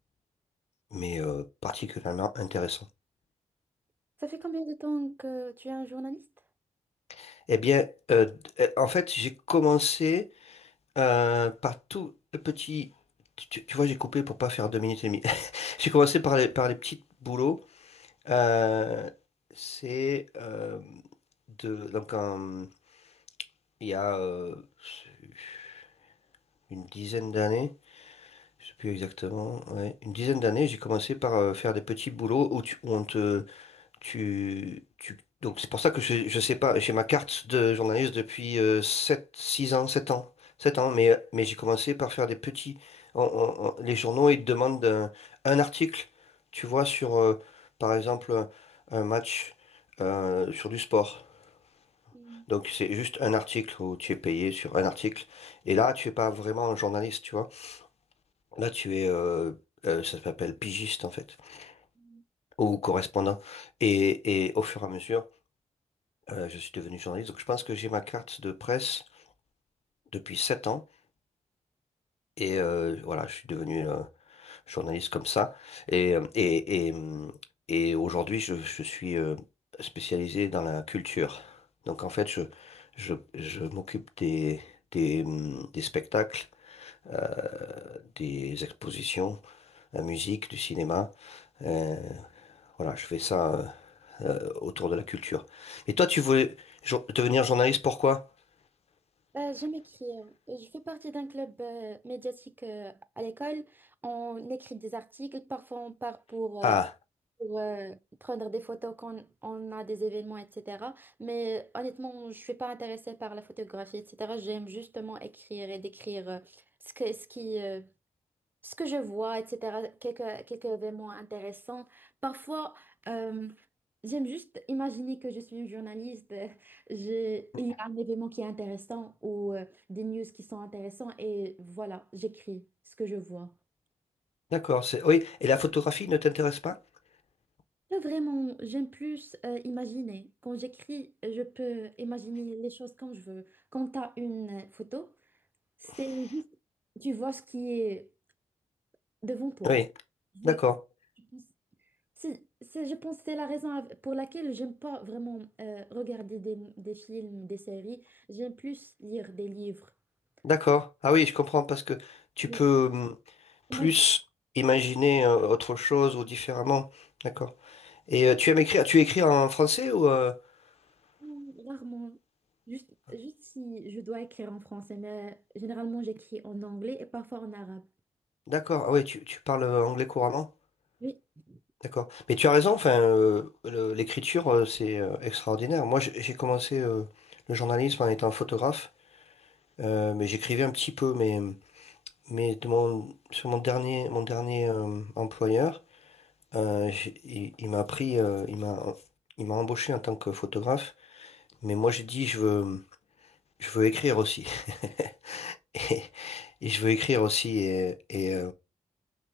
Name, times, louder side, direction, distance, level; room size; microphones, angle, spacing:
voice 1, 0.9-2.9 7.1-10.7 11.0-12.1 12.4-12.9 13.4-19.1 19.6-21.0 21.6-22.7 23.8-25.9 26.7-35.2 35.4-46.1 46.5-49.5 50.0-51.3 52.5-57.9 58.5-59.6 59.8-61.7 62.6-65.2 66.3-69.0 70.1-70.8 72.4-77.3 77.7-79.4 79.8-81.6 81.9-89.6 89.9-92.5 92.8-98.2 106.6-106.9 134.5-136.8 145.9-146.0 149.6-149.9 150.4-150.8 160.4-163.2 163.7-164.2 164.5-170.4 178.5-180.5 181.9-188.9 189.8-191.9 192.3-195.8 196.5-199.0 199.4-202.8 203.6-208.5, left 6 dB, 50° left, 0.4 m, -28 dB
voice 2, 4.2-6.3 52.1-52.5 62.0-62.2 99.3-106.8 107.4-117.9 118.6-123.6 124.0-133.5 137.9-145.1 145.8-146.5 147.0-148.1 149.2-149.8 150.3-150.6 151.3-151.5 152.2-159.9 162.5-162.6 163.7-164.0 171.2-172.2 172.7-177.9 181.0-181.2 181.5-181.6, right 2 dB, 15° right, 0.3 m, -37 dB
4.5 x 2.9 x 2.4 m
supercardioid pair, 45°, 13 cm